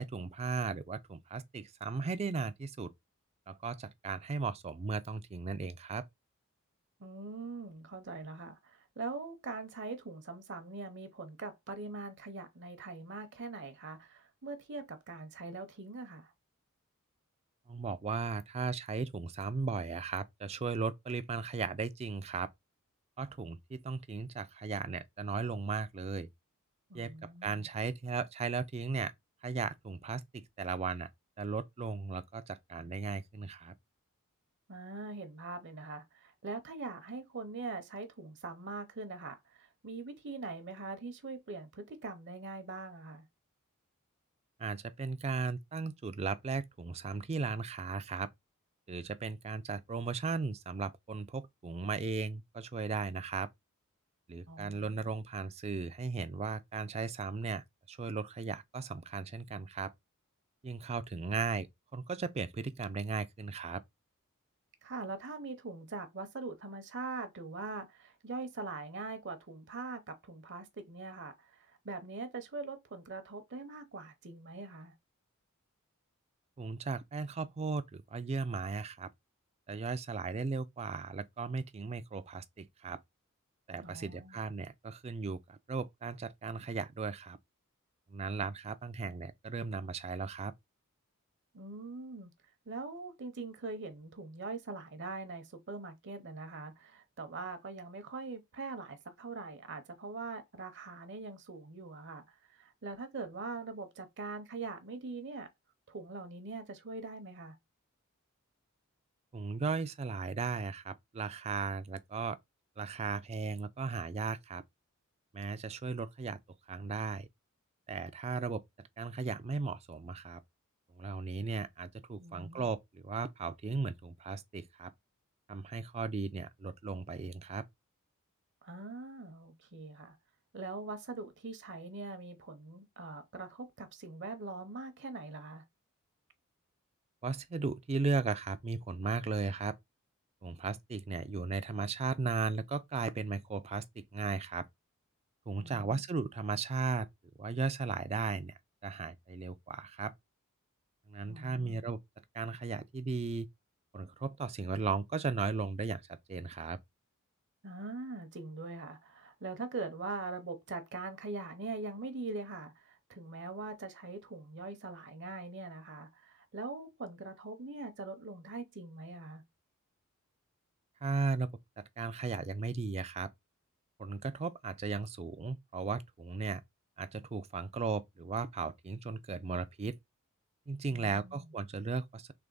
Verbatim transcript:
ถุงผ้าหรือว่าถุงพลาสติกซ้ำให้ได้นานที่สุดแล้วก็จัดการให้เหมาะสมเมื่อต้องทิ้งนั่นเองครับ อืมเข้าใจแล้วค่ะแล้วการใช้ถุงซ้ำๆเนี่ยมีผลกับปริมาณขยะในไทยมากแค่ไหนคะเมื่อเทียบกับการใช้แล้วทิ้งอะค่ะต้องบอกว่าถ้าใช้ถุงซ้ำบ่อยอะครับจะช่วยลดปริมาณขยะได้จริงครับเพราะถุงที่ต้องทิ้งจากขยะเนี่ยจะน้อยลงมากเลยอืเทียบกับการมใช้แล้วใช้แล้วทิ้งเนี่ยขยะถุงพลาสติกแต่ละวันอะจะลดลงแล้วก็จัดการได้ง่ายขึ้นครับ อาเห็นภาพเลยนะคะแล้วถ้าอยากให้คนเนี่ยใช้ถุงซ้ำมากขึ้นนะคะมีวิธีไหนไหมคะที่ช่วยเปลี่ยนพฤติกรรมได้ง่ายบ้างอะค่ะอาจจะเป็นการตั้งจุดรับแลกถุงซ้ำที่ร้านค้าครับหรือจะเป็นการจัดโปรโมชั่นสำหรับคนพกถุงมาเองก็ช่วยได้นะครับหรืออ๋อ การรณรงค์ผ่านสื่อให้เห็นว่าการใช้ซ้ำเนี่ยจะช่วยลดขยะก็สำคัญเช่นกันครับยิ่งเข้าถึงง่ายคนก็จะเปลี่ยนพฤติกรรมได้ง่ายขึ้นครับ ค่ะแล้วถ้ามีถุงจากวัสดุธรรมชาติหรือว่าย่อยสลายง่ายกว่าถุงผ้ากับถุงพลาสติกเนี่ยค่ะแบบนี้จะช่วยลดผลกระทบได้มากกว่าจริงไหมอะคะถุงจากแป้งข้าวโพดหรือว่าเยื่อไม้อะครับจะย่อยสลายได้เร็วกว่าแล้วก็ไม่ทิ้งไมโครพลาสติกครับแต่ปอ๋อระสิทธิภาพเนี่ยก็ขึ้นอยู่กับระบบการจัดการขยะด้วยครับดังนั้นร้านค้าบางแห่งเนี่ยก็เริ่มนำมาใช้แล้วครับ อืมแล้วจริงๆเคยเห็นถุงย่อยสลายได้ในซูเปอร์มาร์เก็ตอะนะคะแต่ว่าก็ยังไม่ค่อยแพร่หลายสักเท่าไหร่อาจจะเพราะว่าราคาเนี่ยยังสูงอยู่อะค่ะแล้วถ้าเกิดว่าระบบจัดการขยะไม่ดีเนี่ยถุงเหล่านี้เนี่ยจะช่วยได้ไหมคะถุงย่อยสลายได้อะครับราคาแล้วก็ราคาแพงแล้วก็หายากครับแม้จะช่วยลดขยะตกค้างได้แต่ถ้าระบบจัดการขยะไม่เหมาะสมอะครับถุงเหล่านี้เนี่ยอาจจะถูกอืฝังกลบม หรือว่าเผาทิ้งเหมือนถุงพลาสติกครับทำให้ข้อดีเนี่ยลดลงไปเองครับ อาโอเคค่ะแล้ววัสดุที่ใช้เนี่ยมีผลเอ่อกระทบกับสิ่งแวดล้อมมากแค่ไหนเหรอคะวัสดุที่เลือกอะครับมีผลมากเลยครับถุงพลาสติกเนี่ยอยู่ในธรรมชาตินานแล้วก็กลายเป็นไมโครพลาสติกง่ายครับถุงอืจากวัสดุมธรรมชาติหรือว่าย่อยสลายได้เนี่ยจะหายไปเร็วกว่าครับดังนั้นอืถ้ามีระบบมจัดการขยะที่ดีผลกระทบต่อสิ่งแวดล้อมก็จะน้อยลงได้อย่างชัดเจนครับ อาจริงด้วยค่ะแล้วถ้าเกิดว่าระบบจัดการขยะเนี่ยยังไม่ดีเลยค่ะถึงแม้ว่าจะใช้ถุงย่อยสลายง่ายเนี่ยนะคะแล้วผลกระทบเนี่ยจะลดลงได้จริงไหมอะคะถ้าระบบจัดการขยะยังไม่ดีอะครับผลกระทบอาจจะยังสูงเพราะว่าถุงเนี่ยอาจจะถูกฝังกลบหรือว่าเผาทิ้งจนเกิดมลพิษจริงๆอืแล้วก็ควรมจะเลือกวัส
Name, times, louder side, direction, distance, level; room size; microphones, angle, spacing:
voice 1, 0.0-2.9 3.5-6.1 17.7-22.5 23.2-26.3 26.9-29.1 29.4-31.1 31.4-33.7 44.6-48.3 48.9-53.5 54.3-59.9 60.6-61.7 61.9-63.8 76.6-79.1 79.7-83.0 83.7-87.4 88.1-90.5 109.3-112.4 112.8-114.6 115.3-116.4 116.7-117.3 117.9-118.6 119.0-120.4 121.0-124.9 125.5-127.7 137.2-139.7 140.4-144.6 145.5-147.1 147.4-148.5 148.8-150.1 151.1-152.0 152.4-153.5 153.9-156.8 171.0-171.5 171.8-173.3 174.0-176.6 177.0-180.0 180.7-182.3, right 4 dB, 30° right, 0.3 m, -36 dB
voice 2, 7.0-16.3 26.9-27.7 34.7-43.2 54.5-55.0 64.8-74.9 83.8-84.4 91.5-92.3 92.7-105.5 105.9-107.6 122.2-122.7 128.6-130.2 130.5-135.6 145.6-146.0 151.3-151.8 157.6-169.4 180.9-181.5, right 3 dB, 55° right, 0.7 m, -42 dB
3.4 x 3.3 x 3.8 m
head